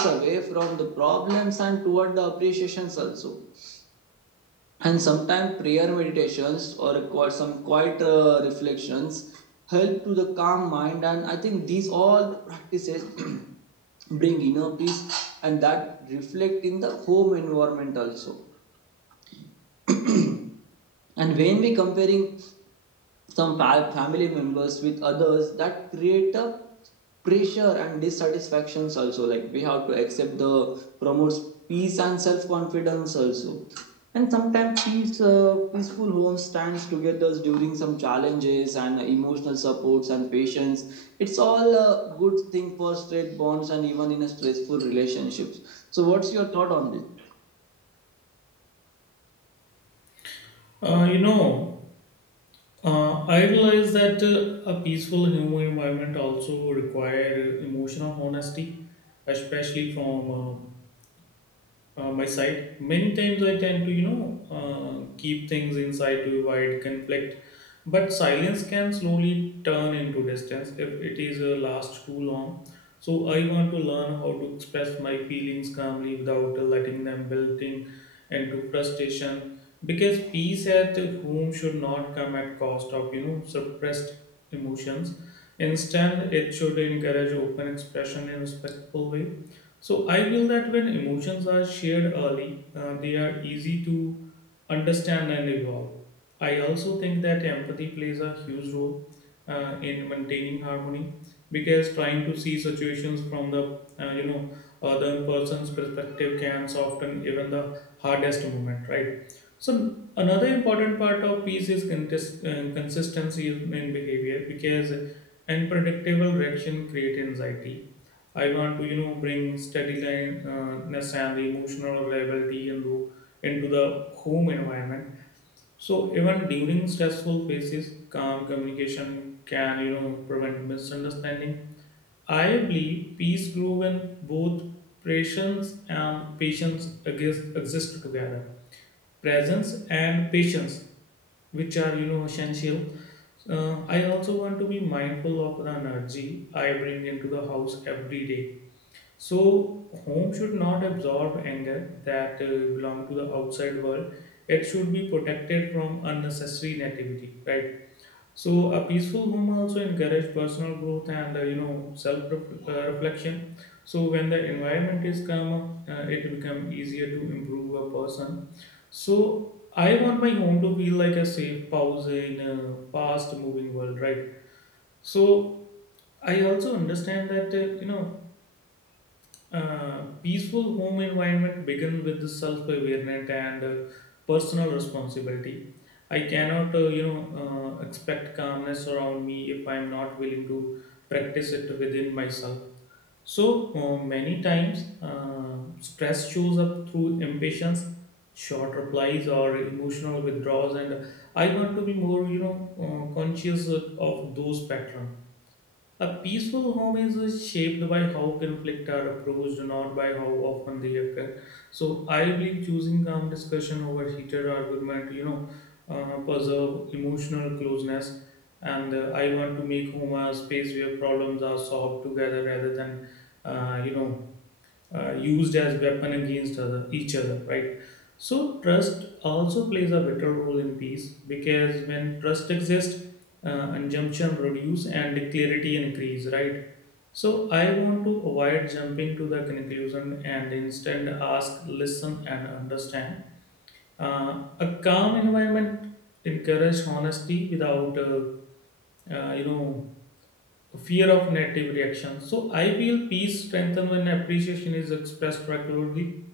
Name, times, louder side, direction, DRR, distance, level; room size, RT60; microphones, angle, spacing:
voice 1, 0.0-3.8 4.8-9.2 9.7-13.4 14.1-18.4 19.3-19.5 19.9-20.4 21.2-22.3 23.4-26.5 27.2-30.7 31.0-31.4 31.7-33.8 34.1-47.0, right 6 dB, 85° right, 10 dB, 0.3 m, -24 dB
voice 2, 50.8-51.7 52.8-58.7 59.3-60.6 62.0-67.3 67.5-72.6 73.1-78.0 78.3-79.5 79.8-84.0 84.5-89.3 89.8-94.1 94.7-95.9 96.4-99.0 99.5-101.1 101.5-103.7 104.0-104.5 104.8-107.7 108.0-109.1 109.6-115.0 115.5-117.8 118.3-123.0 123.4-125.1 125.8-131.6 132.3-134.6 135.0-138.5 138.7-138.8 139.2-140.8 141.5-143.1 143.5-148.5 149.2-154.1 154.5-157.7 158.4-169.4 169.7-174.2 175.0-175.5 176.2-178.1 179.5-184.0 184.3-185.6 186.1-190.7 191.1-192.6 193.3-197.9 198.4-205.1 206.0-215.4 215.9-218.1 218.6-223.0 223.4-224.2 224.9-229.0 229.2-232.9 233.4-236.6 237.1-243.1 244.0-245.7 246.2-248.3 249.1-249.8 250.7-256.1, left 2 dB, 45° left, 4 dB, 0.4 m, -26 dB
3.0 x 2.2 x 2.7 m, 0.71 s
head